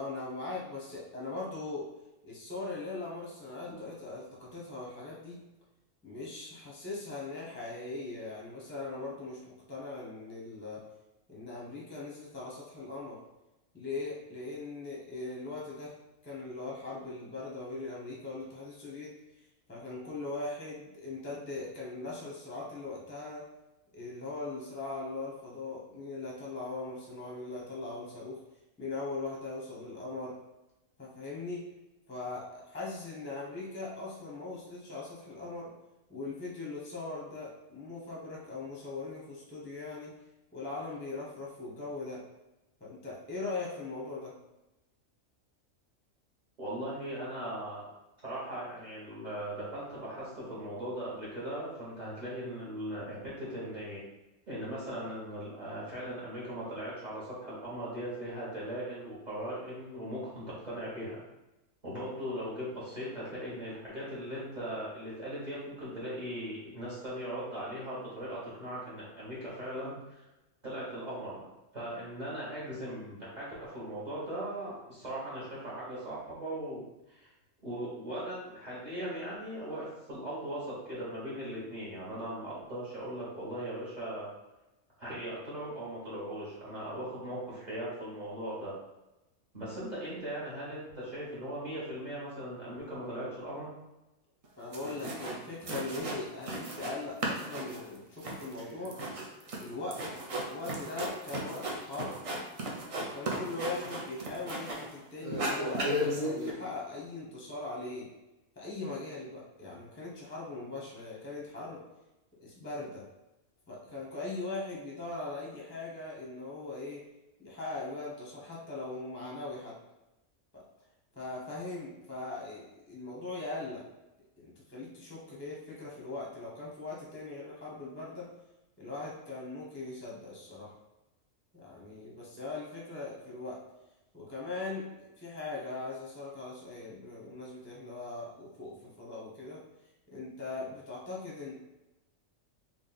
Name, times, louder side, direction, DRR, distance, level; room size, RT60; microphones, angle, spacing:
voice 1, 0.0-1.8 2.2-5.4 6.0-9.4 9.7-10.8 11.3-13.2 13.7-15.9 16.2-23.4 23.9-28.4 28.8-30.4 31.0-31.6 32.1-35.7 36.1-40.1 40.5-42.2 42.8-44.3 94.6-99.0 99.5-100.0 100.4-102.2 103.1-108.1 108.6-111.8 112.4-113.0 113.7-117.0 117.4-119.8 120.5-120.6 121.2-123.8 124.4-128.3 128.8-130.7 131.5-133.6 134.1-139.6 140.1-141.5, left 3 dB, 10° left, -4 dB, 0.7 m, -40 dB
voice 2, 46.6-47.9 48.2-54.0 54.5-61.2 61.8-70.2 70.6-71.5 71.7-77.3 77.6-84.3 85.0-88.7 89.5-93.7, right 1 dB, 35° right, -8 dB, 1.2 m, -39 dB
sound 1, 94.4-94.5 94.7-95.4 95.7-97.0 97.2-104.9 105.2-106.5, right 1 dB, 50° right, 0.4 m, -35 dB
3.5 x 2.4 x 3.9 m, 0.96 s
omnidirectional pair, 1.4 m